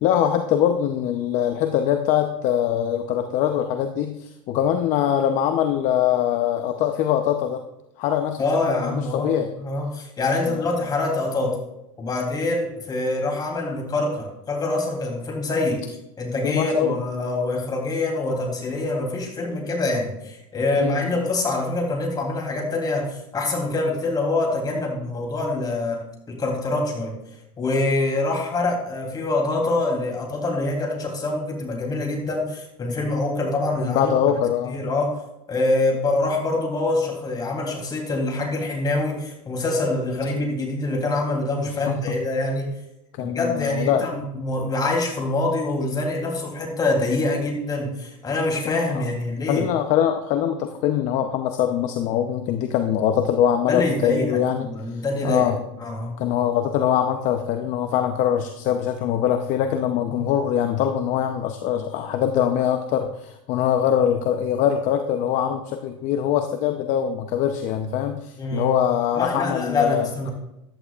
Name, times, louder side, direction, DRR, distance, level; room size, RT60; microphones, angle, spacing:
voice 1, 0.0-7.6 8.0-8.4 8.7-9.5 10.4-10.6 16.4-17.0 20.8-21.1 33.8-34.8 41.9-42.0 43.1-44.1 48.9-49.0 49.5-54.7 55.2-55.6 56.2-70.3, left 9 dB, 45° left, 6 dB, 0.8 m, -23 dB
voice 2, 8.4-11.6 12.0-15.8 16.2-27.1 27.6-34.1 34.7-35.2 35.5-42.7 43.2-49.6 53.7-55.5 55.8-56.2 68.4-68.7 69.2-70.3, left 2 dB, 25° left, 1 dB, 3.3 m, -25 dB
14.5 x 11.0 x 2.5 m, 0.89 s
supercardioid pair, 130°, 17 cm